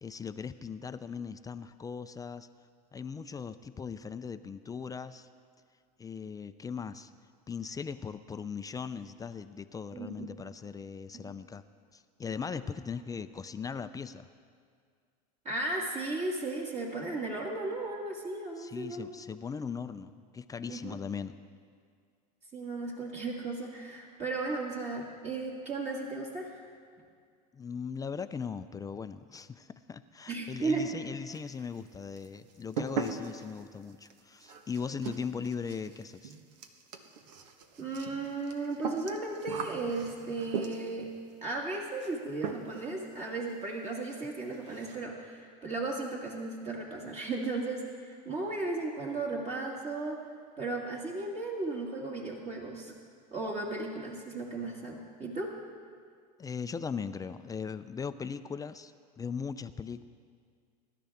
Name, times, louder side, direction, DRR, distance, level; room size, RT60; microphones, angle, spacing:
voice 1, 0.0-2.5 2.9-5.3 6.0-7.1 7.5-11.6 11.9-14.3 18.6-21.4 27.5-36.3 56.4-60.0, left 6 dB, 15° left, 11 dB, 0.4 m, -39 dB
voice 2, 9.9-10.3 15.4-19.1 20.7-21.0 22.5-26.7 30.3-30.9 37.8-41.1 41.4-50.2 50.6-52.9 53.3-55.5, right 3 dB, 35° right, -2 dB, 2.1 m, -35 dB
sound 1, 31.3-31.9 32.2-41.1 42.0-42.2 42.4-42.9 43.2-43.3 43.7-43.8 44.0-44.2 44.5-45.0, right 5 dB, 85° right, 1.3 m, -40 dB
23.0 x 11.5 x 3.6 m, 2.1 s
supercardioid pair, 110°, 21 cm